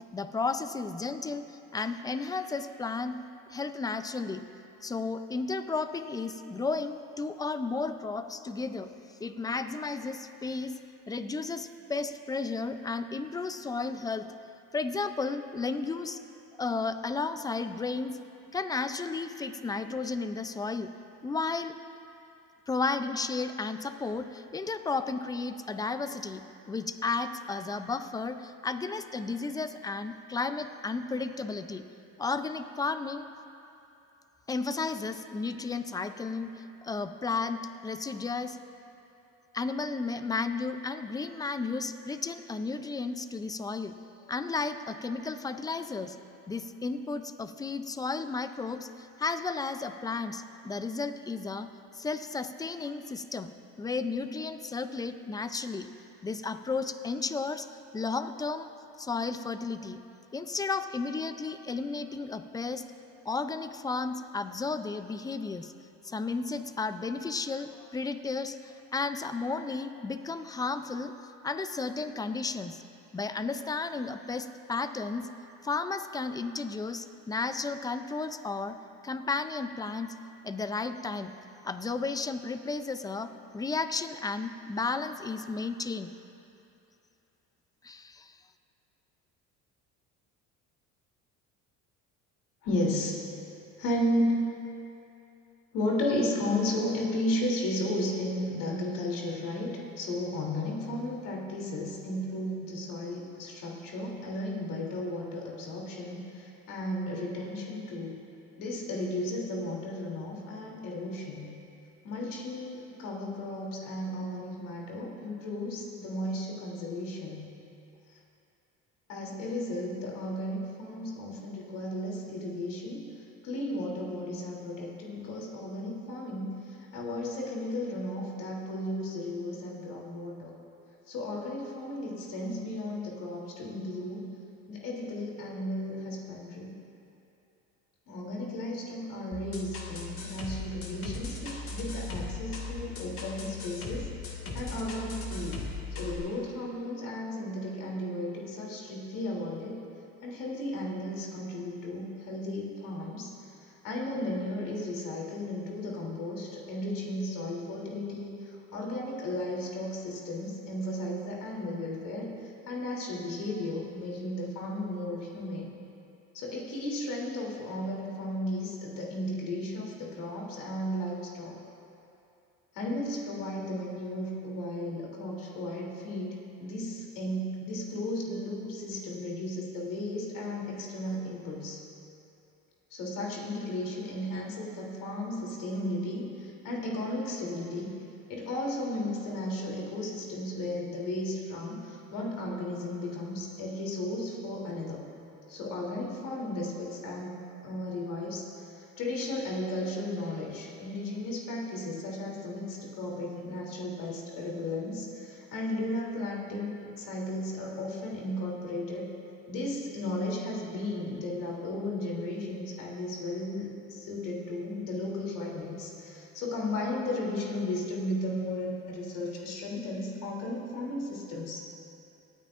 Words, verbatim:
The process is gentle and enhances plant health naturally. So, intercropping is growing two or more crops together. It maximizes space, reduces pest pressure, and improves soil health. For example, legumes uh, alongside grains can naturally fix nitrogen in the soil, while providing shade and support. Intercropping creates a diversity which acts as a buffer against diseases and climate unpredictability. Organic farming emphasizes nutrient cycling, uh, plant residues, animal ma- manure, and green manures return uh, nutrients to the soil. Unlike uh, chemical fertilizers, these inputs uh, feed soil microbes as well as uh, plants. The result is a self-sustaining system where nutrients circulate naturally. This approach ensures long-term soil fertility. Instead of immediately eliminating a pest, organic farms observe their behaviors. Some insects are beneficial predators and some only become harmful under certain conditions. By understanding a pest patterns, farmers can introduce natural controls or companion plants at the right time. Observation replaces a reaction and balance is maintained. Yes. And water is also a precious resource in the agriculture, right? So, organic farming practices improve the soil structure, allowing better water absorption and retention too. This reduces the water runoff and erosion. Mulching, cover crops, and organic matter improves the moisture conservation. As a result, the organic farms often require less irrigation. Clean water bodies are protected because organic farming avoids the chemical runoff that pollutes the rivers and groundwater. So, organic farming extends beyond the crops to include the ethical animal husbandry. Organic livestock are raised in natural conditions with the access to open spaces and organic feed. So the growth hormones and synthetic antibiotics are strictly avoided, and healthy animals contribute to healthy farms. Animal manure is recycled into the compost, enriching the soil fertility. Organic livestock systems emphasize the animal welfare and natural behavior, making the farming more humane. So, a key strength of organic farming is the integration of the crops and livestock. Animals provide the manure while crops provide feed. This, en- this closed loop system reduces the waste and external inputs. So, such integration enhances the farm sustainability and economic stability. It also mimics the natural ecosystems where the waste from one organism becomes a resource for another. So, organic farming respects and uh, revives traditional agricultural knowledge. Indigenous practices such as the mixed cropping, natural pest repellents, and lunar planting cycles are often incorporated. This knowledge has been developed over generations and is well suited to the local climates. So, combining the traditional wisdom with the modern research strengthens organic farming systems.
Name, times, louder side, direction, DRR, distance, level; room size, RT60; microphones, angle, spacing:
voice 1, 0.1-1.4 1.7-3.2 3.5-4.4 4.8-8.9 9.2-10.8 11.1-14.3 14.7-16.2 16.6-18.2 18.5-20.9 21.2-21.8 22.7-31.8 32.2-33.3 34.5-38.6 39.5-44.0 44.3-46.2 46.5-51.7 51.9-53.5 53.8-55.9 56.2-57.7 57.9-58.7 59.0-60.0 60.3-62.8 63.3-65.7 66.0-71.1 71.4-72.8 73.1-75.3 75.6-78.8 79.0-80.1 80.4-86.1 87.8-88.4, left 4 dB, 10° left, 10 dB, 0.4 m, -33 dB
voice 2, 92.6-93.2 93.8-94.4 95.7-108.1 108.6-111.5 112.0-117.5 119.1-123.0 123.4-130.5 131.1-134.2 134.7-136.8 138.1-149.8 150.2-153.3 153.8-165.7 166.3-171.6 172.7-181.8 182.9-187.9 188.3-195.1 195.5-198.4 198.7-209.1 209.5-221.6, left 1 dB, 70° left, -2 dB, 3.1 m, -34 dB
sound 1, 139.3-146.2, left 3 dB, 40° left, 1.8 m, -38 dB
26.0 x 9.3 x 2.5 m, 2.7 s
cardioid pair, 110°, 34 cm